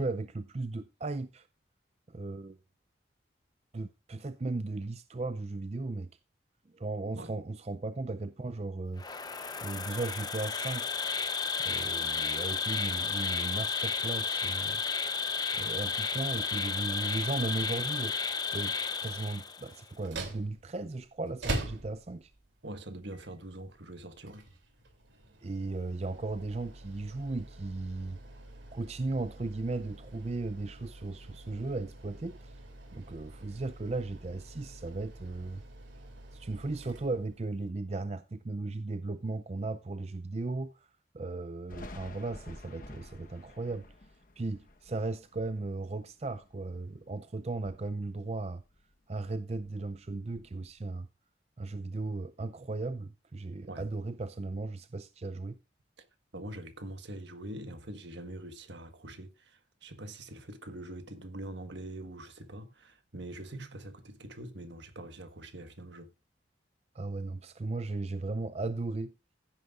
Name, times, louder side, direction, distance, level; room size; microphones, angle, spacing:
voice 1, 0.0-1.5 2.1-2.6 3.7-6.1 6.7-9.1 9.6-11.0 11.6-14.8 15.5-18.2 18.5-22.3 25.4-28.2 28.7-32.5 32.9-35.6 36.3-40.9 41.1-43.9 44.4-48.6 49.1-51.1 51.6-55.6 66.9-69.1, right 3 dB, 35° right, 0.5 m, -36 dB
Insect, 9.0-19.8, left 5 dB, 20° left, 0.8 m, -33 dB
Microwave start, 19.9-37.7, right 2 dB, 90° right, 3.1 m, -45 dB
voice 2, 22.6-24.5 53.7-53.9 56.3-66.1, right 1 dB, 70° right, 1.5 m, -44 dB
Thunder, 41.7-47.1 47.5-48.9 49.2-50.9, left 2 dB, 45° left, 1.2 m, -51 dB
15.5 x 9.5 x 2.5 m
head